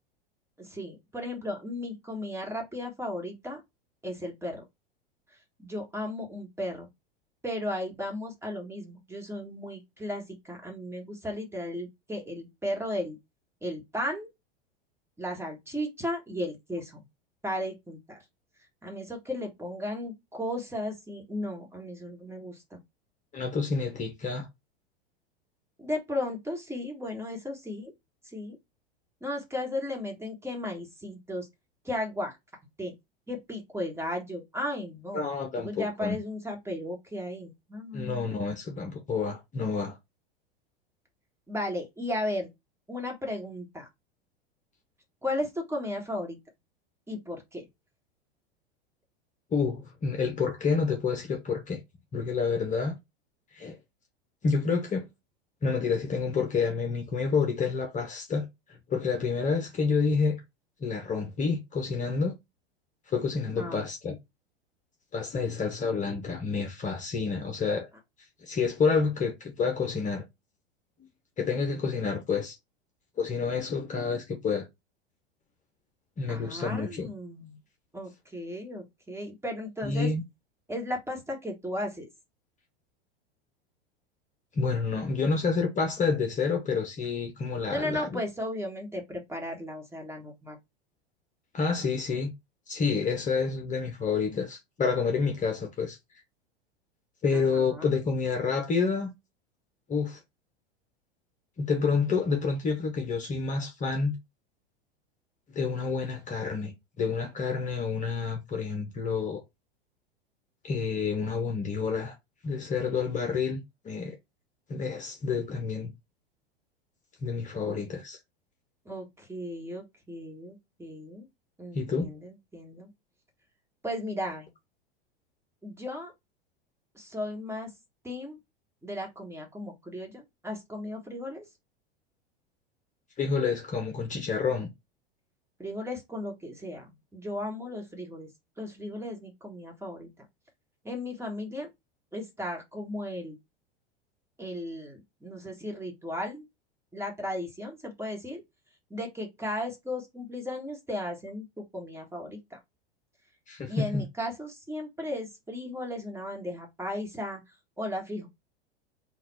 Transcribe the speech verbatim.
Sí, por ejemplo, mi comida rápida favorita es el perro. Yo amo un perro, pero ahí vamos a lo mismo. Yo soy muy clásica. A mí me gusta literal el- que el perro del el pan, la salchicha y el queso. Para de contar. A mí eso que le pongan cosas y no, a mí eso no me gusta. Una tocinetica. De pronto sí, bueno, eso sí, sí. No, es que a veces le meten que maicitos, que aguacate, que pico de gallo. Ay, no. No, Eso ya tampoco. parece un zaperoque ahí. No, no, no, No, no. no, eso tampoco va, no va. Vale, y a ver, una pregunta. ¿Cuál es tu comida favorita? ¿Y por qué? Uf, el por qué no te puedo decir el por qué, porque la verdad, yo creo que, no mentira, sí tengo un porqué. A mí- mi comida favorita es la pasta, porque la primera vez que yo dije la rompí cocinando, fue cocinando Ah, pasta, pasta de salsa blanca, me fascina. O sea, si es por algo que, que pueda cocinar, que tenga que cocinar, pues cocino eso cada vez que pueda. Me gusta ah, mucho. ok, ok. Pero entonces, Y es la pasta que tú haces. bueno, no, yo no sé hacer pasta desde cero, pero sí como No, la, no, no, la, pues obviamente prepararla, o sea, la normal. ah, sí, sí, sí, esa es de mis favoritas, para comer en mi casa, pues. Pero pues, Ajá. de comida rápida, uff, de pronto, de pronto yo creo que yo soy más fan de una buena carne, de una carne o una, por ejemplo, eh, una bondiola de cerdo al barril, me, es de, también de mis favoritas. Ok, ok, ok. ¿Y tú? Entiendo, entiendo. Pues mira, yo soy más team de la comida como criolla. ¿Has comido frijoles? Frijoles como con chicharrón. Frijoles con lo que sea. Yo amo los frijoles. Los frijoles es mi comida favorita. En mi familia está como el, el, no sé si ritual, la tradición, se puede decir, de que cada vez que vos cumplís años te hacen tu comida favorita. Y en mi caso siempre es frijoles, una bandeja paisa o la frijo-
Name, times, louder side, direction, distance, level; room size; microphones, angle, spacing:
voice 1, 0.6-3.6 4.0-4.6 5.6-6.9 7.4-13.2 13.6-14.3 15.2-17.0 17.4-18.2 18.8-22.8 25.8-27.9 28.3-28.6 29.2-31.5 31.8-32.3 32.8-32.9 33.3-35.3 35.6-38.3 41.5-42.5 42.9-43.9 45.2-46.4 47.1-47.7 63.6-63.8 76.3-77.6 77.9-80.1 80.7-82.1 87.7-90.6 97.3-97.9 117.6-117.8 118.8-121.3 121.6-122.9 123.8-124.5 125.6-126.1 126.9-127.7 128.0-128.4 128.8-131.4 135.6-138.3 138.6-140.1 140.8-141.7 142.1-143.4 144.4-146.4 146.9-148.4 148.9-152.6 153.6-157.4 157.8-158.3, left 1 dB, 10° right, 1.7 m, -35 dB
voice 2, 23.3-24.5 35.1-36.2 37.9-40.0 49.5-51.8 52.1-53.0 53.5-53.8 54.4-55.1 55.6-60.4 60.8-62.4 63.1-64.2 65.1-67.9 68.4-70.2 71.4-72.6 73.2-74.7 76.2-77.1 79.8-80.2 84.5-88.2 91.5-92.3 92.7-96.0 97.2-99.1 99.9-100.2 101.6-104.1 105.5-109.4 110.6-112.2 112.4-114.2 114.7-115.9 117.2-118.2 121.7-122.1 133.2-134.7 153.5-154.1, left 5 dB, 25° left, 1.0 m, -29 dB
4.1 x 2.5 x 4.1 m
hypercardioid pair, 95°, 31 cm